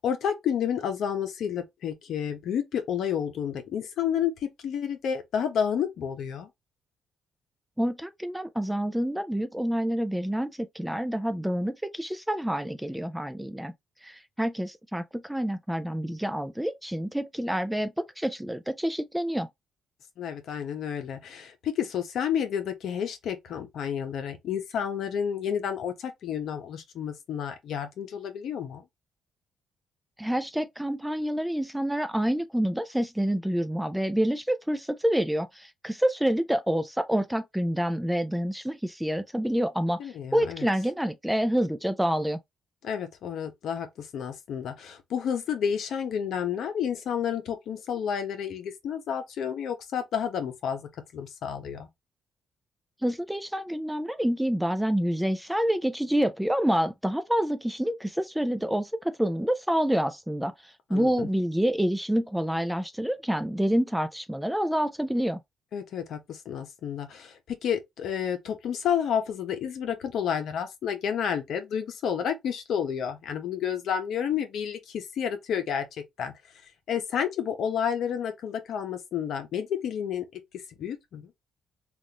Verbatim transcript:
Ortak gündemin azalmasıyla peki, büyük bir olay olduğunda insanların tepkileri de daha dağınık mı oluyor? Ortak gündem azaldığında büyük olaylara verilen tepkiler daha dağınık ve kişisel hale geliyor haliyle. Herkes farklı kaynaklardan bilgi aldığı için tepkiler ve bakış açıları da çeşitleniyor. Aslında evet, aynen öyle. Peki sosyal medyadaki hashtag kampanyaları insanların yeniden ortak bir gündem oluşturmasına yardımcı olabiliyor mu? Hashtag kampanyaları insanlara aynı konuda seslerini duyurma ve birleşme fırsatı veriyor. Kısa süreli de olsa ortak gündem ve dayanışma hissi yaratabiliyor ama Değil mi bu ya? etkiler Evet. genellikle hızlıca dağılıyor. Evet, orada haklısın aslında. Bu hızlı değişen gündemler insanların toplumsal olaylara ilgisini azaltıyor mu yoksa daha da mı fazla katılım sağlıyor? Hızlı değişen gündemler ilgiyi bazen yüzeysel ve geçici yapıyor ama daha fazla kişinin kısa süreli de olsa katılımını da sağlıyor aslında. Bu Anladım. bilgiye erişimi kolaylaştırırken derin tartışmaları azaltabiliyor. Evet, evet, haklısın aslında. Peki, eee, toplumsal hafızada iz bırakan olaylar aslında genelde duygusal olarak güçlü oluyor. Yani bunu gözlemliyorum ve birlik hissi yaratıyor gerçekten. Eee, sence bu olayların akılda kalmasında medya dilinin etkisi büyük mü?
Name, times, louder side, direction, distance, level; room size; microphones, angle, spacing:
voice 1, 0.0-6.5 20.2-28.8 40.0-40.7 42.8-50.8 51.1-51.9 60.9-61.3 65.7-75.8 76.2-76.3 76.9-80.2 80.8-81.3, left 8 dB, 70° left, 0.9 m, -30 dB
voice 2, 7.8-13.7 14.0-19.5 30.2-42.4 53.0-65.4, equal, 5° right, 0.5 m, -27 dB
3.6 x 2.6 x 2.9 m
cardioid pair, 90°, 0 cm